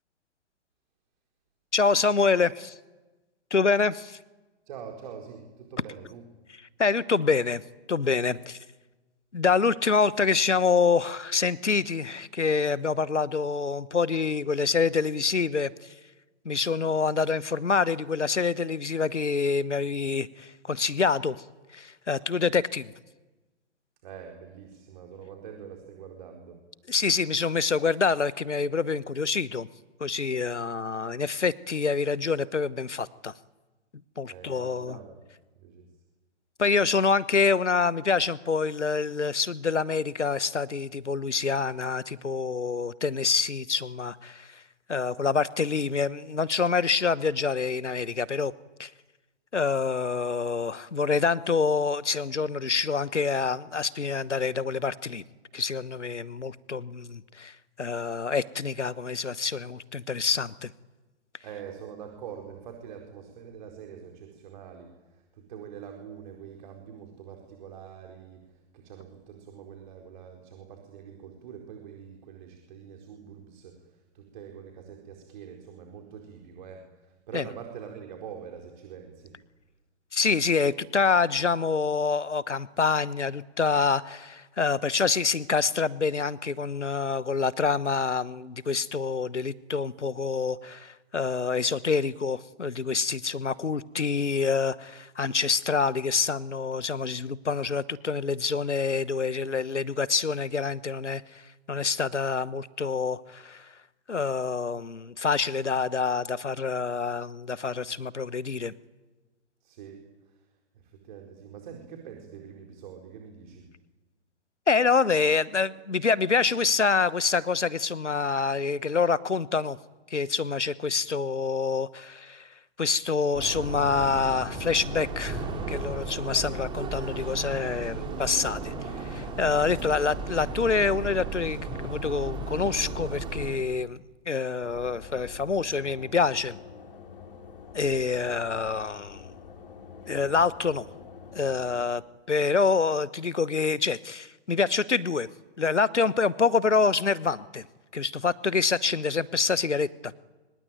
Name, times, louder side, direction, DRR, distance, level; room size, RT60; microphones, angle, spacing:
voice 1, 1.7-2.8 3.5-4.2 6.8-7.6 7.9-8.6 9.3-15.9 16.4-21.4 21.7-22.9 26.9-29.7 30.0-33.3 34.2-35.0 36.6-44.6 44.9-48.5 48.8-48.9 49.5-55.2 55.5-60.7 77.3-77.4 80.1-101.4 101.7-103.7 104.1-108.7 114.7-119.8 120.1-122.5 122.8-125.4 125.7-134.0 134.3-136.6 137.7-139.3 140.1-140.9 141.3-142.0 142.3-145.3 145.6-147.7 147.9-150.1, left 5 dB, 80° left, 19 dB, 1.1 m, -26 dB
voice 2, 4.7-6.3 24.0-26.6 34.2-35.2 35.5-35.9 61.4-79.4 109.6-110.4 110.7-113.7 126.4-126.6, right 8 dB, 40° right, 2 dB, 4.5 m, -44 dB
sound 1, 123.3-133.5, right 3 dB, 15° right, 5.4 m, -35 dB
sound 2, 134.6-141.9, left 6 dB, 50° left, 3.7 m, -46 dB
26.0 x 25.0 x 9.2 m, 1.2 s
figure-of-eight pair, 120°, 35 cm